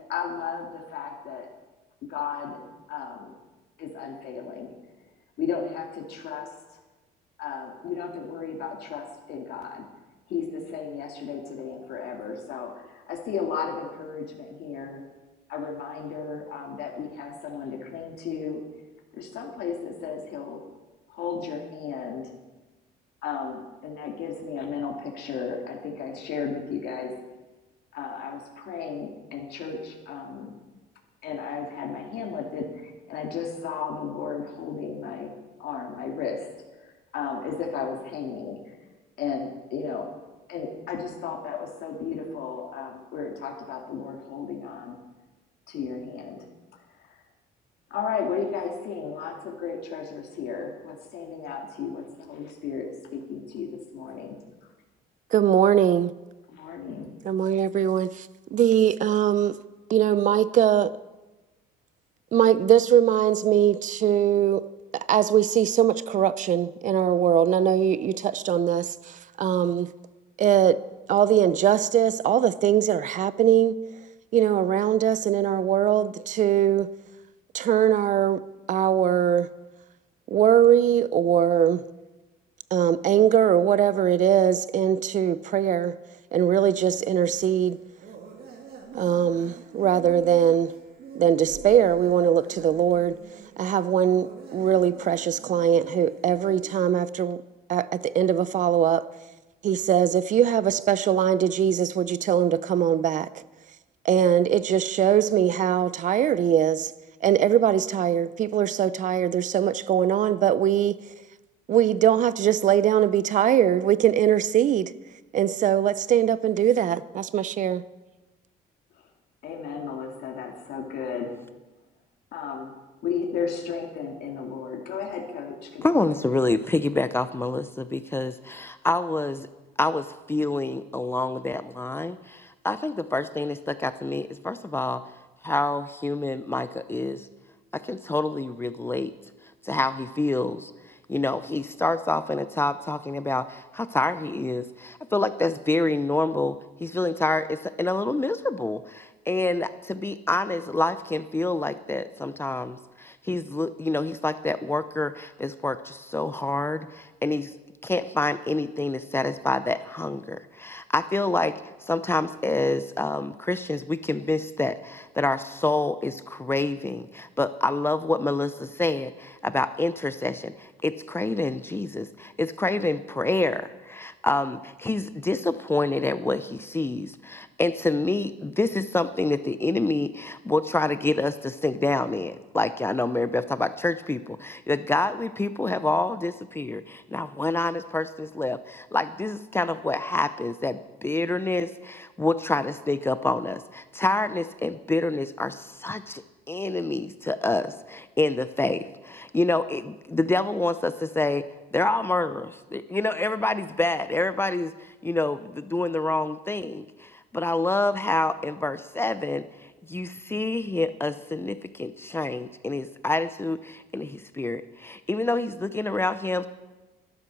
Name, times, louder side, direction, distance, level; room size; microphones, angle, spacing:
voice 1, 0.1-1.5 2.1-2.6 2.9-3.3 3.8-4.7 5.4-6.5 7.4-9.9 10.3-15.0 15.5-18.6 19.1-20.6 21.1-22.3 23.2-27.1 27.9-30.5 31.2-35.3 35.6-36.5 36.8-38.8 39.2-40.1 40.5-45.0 45.7-46.4 47.0-47.1 47.9-54.4 56.5-57.1 118.9-119.0 119.4-121.3 122.3-122.7 123.0-126.3, left 7 dB, 70° left, 2.3 m, -34 dB
voice 2, 55.3-56.1 57.2-59.6 59.9-60.9 62.3-64.6 64.9-69.9 70.4-70.8 71.1-73.8 74.3-76.9 77.5-78.4 78.7-79.5 80.3-81.8 82.7-86.0 86.3-87.8 88.9-90.7 91.1-93.2 93.6-97.4 97.7-99.1 99.6-103.3 104.0-106.9 107.2-111.0 111.7-114.9 115.3-117.8, right 10 dB, 50° right, 0.6 m, -21 dB
sound 1, 86.5-96.8, right 5 dB, 65° right, 2.6 m, -45 dB
voice 3, 125.8-129.5 129.8-135.0 135.4-137.3 137.7-139.1 139.6-140.7 141.1-146.6 146.8-157.5 157.8-201.5 201.7-216.5, left 2 dB, 15° left, 0.6 m, -27 dB
13.0 x 12.5 x 6.2 m
cardioid pair, 110°, 17 cm